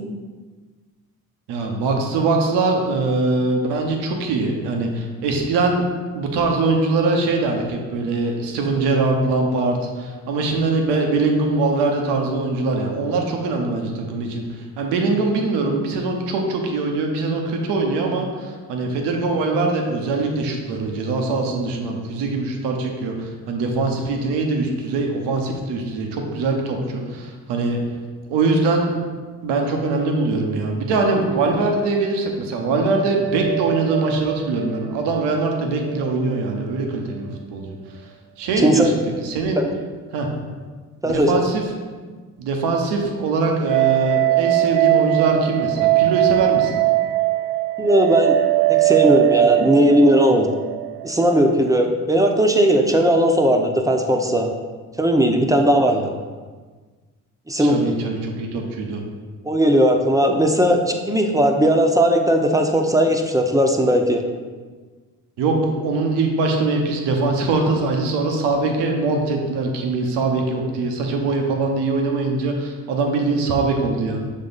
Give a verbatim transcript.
Ya Box to Box'lar e, bence çok iyi. Yani eskiden bu tarz oyunculara şey derdik hep böyle Steven Gerrard, Lampard ama şimdi hani Be- Bellingham, Valverde tarzı oyuncular yani. Onlar çok önemli bence takım için. Yani Bellingham bilmiyorum. Bir sezon çok çok iyi oynuyor, bir sezon kötü oynuyor ama hani Federico Valverde özellikle şutları ceza sahasının dışından füze gibi şutlar çekiyor. Hani defansif yeteneği de üst düzey, ofansif de üst düzey. Çok güzel bir topçu. Hani o yüzden ben çok önemli buluyorum ya. Bir de hani Valverde'ye gelirsek mesela Valverde bekle oynadığı maçları hatırlıyorum ben. Adam Real Madrid'de bekle oynuyor yani. Öyle kaliteli bir futbolcu. Şey Şimdi ne sen, diyorsun peki? Senin heh, sen söylesen. defansif defansif olarak eee, en sevdiğin oyuncular kim mesela? Pirlo'yu sever misin? Pirlo'yu ben pek sevmiyorum ya. Niye bilmiyorum ama. Isınamıyorum Pirlo'yu. Benim aklıma şey geliyor. Xabi Alonso vardı Defense Force'da. Xabi miydi? Bir tane daha vardı. İsim Xavi, Xavi çok iyi topçuydu. o geliyor aklıma. Mesela Kimmich var. Bir ara sağ bekten Defense Force'ya geçmişti hatırlarsın belki. Yok onun ilk başta mevkisi defansif orta sahaydı. Sonra sağ beke monte ettiler kimi sağ bek yok diye. Saça boya falan diye oynamayınca adam bildiğin sağ bek oldu ya.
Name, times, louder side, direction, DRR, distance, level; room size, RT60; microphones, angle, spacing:
voice 1, 1.5-5.8 6.1-14.4 14.8-27.8 28.3-28.9 29.4-37.7 38.4-38.9 39.2-39.6 40.1-40.3 41.0-41.6 42.4-46.8 57.6-59.0 65.4-74.3, right 3 dB, 80° right, 2 dB, 1.0 m, -22 dB
sound 1, 32.9-36.1 36.4-36.5 43.7-51.6, right 18 dB, 60° right, 0.5 m, -21 dB
voice 2, 38.5-38.9 39.6-39.7 41.0-41.3 47.8-48.4 48.7-50.5 51.0-54.5 55.0-56.1 57.5-57.8 59.4-64.2, equal, 10° right, 3 dB, 0.9 m, -17 dB
6.4 x 3.8 x 4.0 m, 1.4 s
hypercardioid pair, 50°, 41 cm